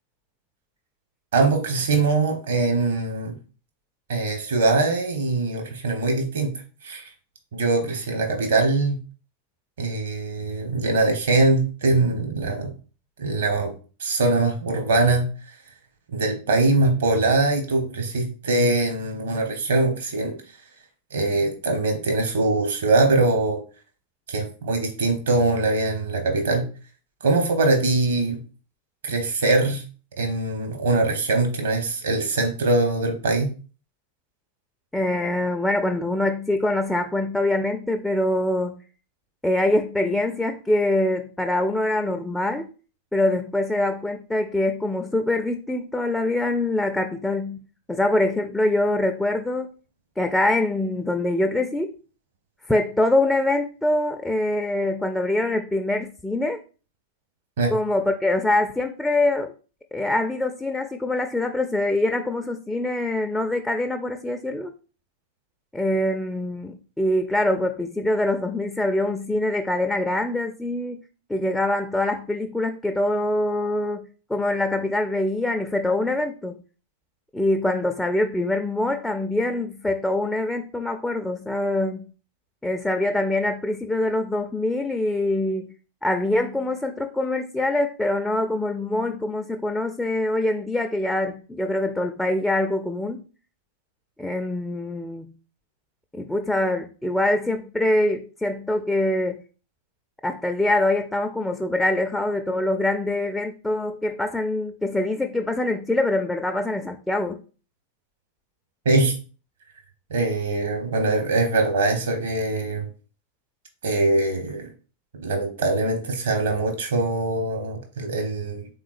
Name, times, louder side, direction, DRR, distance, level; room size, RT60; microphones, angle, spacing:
voice 1, 1.3-3.4 4.1-6.5 6.8-7.1 7.5-9.0 9.8-12.7 13.2-13.7 14.0-15.3 16.1-20.4 21.1-23.6 24.3-26.7 27.2-28.4 29.0-29.8 30.2-33.5 57.6-57.7 108.8-109.1 110.1-112.9 113.8-114.7 115.2-118.7, right 2 dB, 60° right, 4 dB, 0.9 m, -22 dB
voice 2, 34.9-38.8 39.4-42.7 43.1-47.6 47.9-49.7 50.2-52.0 52.7-56.6 57.7-59.5 59.9-64.7 65.7-71.0 71.3-74.0 74.3-76.6 77.3-82.0 82.6-85.7 86.0-93.2 94.2-95.3 96.1-99.4 100.2-107.4, left 1 dB, 5° left, 5 dB, 0.3 m, -24 dB
3.7 x 3.6 x 2.4 m, 0.37 s
figure-of-eight pair, 90°, 0 cm